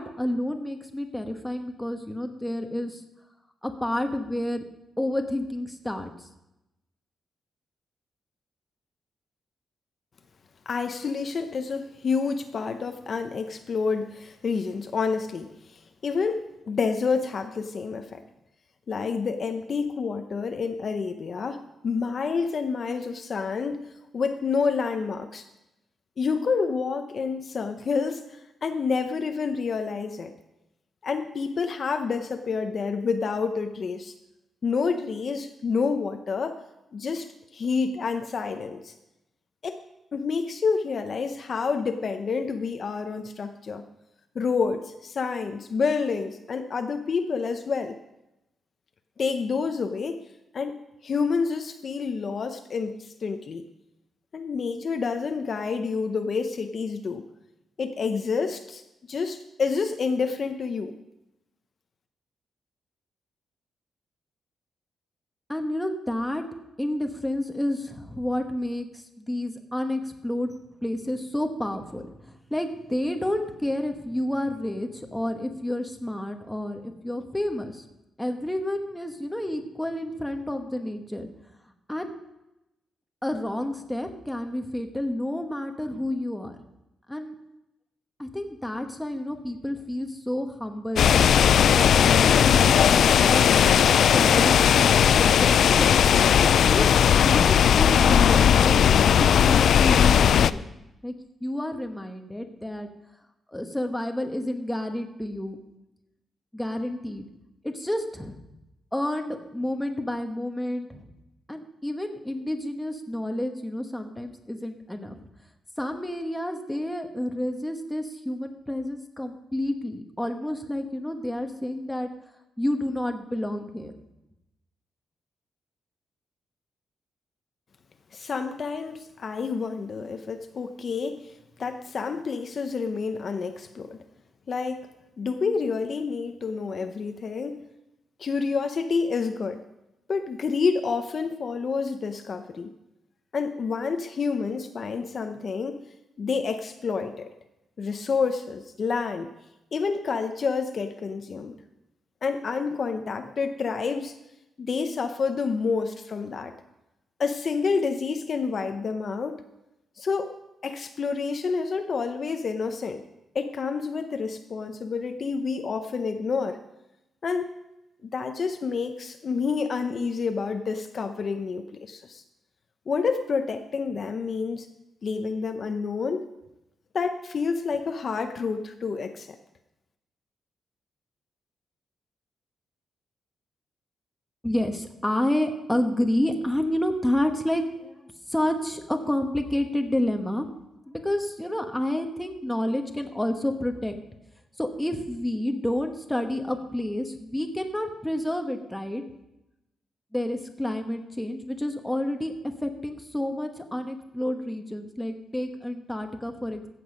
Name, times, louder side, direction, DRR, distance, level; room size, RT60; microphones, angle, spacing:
voice 1, 0.0-3.0 3.6-4.6 5.0-6.3 65.5-66.4 66.8-70.5 70.8-77.8 78.2-81.3 81.9-82.1 83.2-86.6 87.1-87.3 88.2-96.0 96.4-96.9 97.2-100.7 101.0-101.1 101.4-102.9 103.5-105.6 106.5-107.3 107.6-108.4 108.9-111.1 111.5-115.2 115.8-122.1 122.6-123.9 184.4-190.5 190.9-194.0 194.6-199.0 200.1-206.7, left 1 dB, 5° left, 4 dB, 1.1 m, -30 dB
voice 2, 10.7-18.2 18.9-23.9 24.1-25.4 26.2-30.3 31.0-34.1 34.6-36.6 36.9-37.3 37.5-38.9 39.6-39.8 40.1-43.8 44.3-48.0 49.2-50.2 50.5-53.7 54.3-57.2 57.8-58.8 59.1-61.0 128.1-131.3 131.6-134.0 134.5-134.9 135.2-137.6 138.2-139.6 140.1-142.7 143.3-145.8 146.2-147.3 147.8-149.3 149.7-151.5 152.2-154.2 154.6-156.5 157.2-159.4 160.0-160.3 160.6-163.0 163.3-166.6 167.2-167.5 168.0-172.2 172.9-174.7 175.0-176.3 176.9-179.4, left 5 dB, 45° left, 7 dB, 0.7 m, -28 dB
sound 1, 91.0-100.5, left 8 dB, 70° left, 0.3 m, -18 dB
15.0 x 7.8 x 5.1 m, 0.91 s
wide cardioid pair, 140°, 0 cm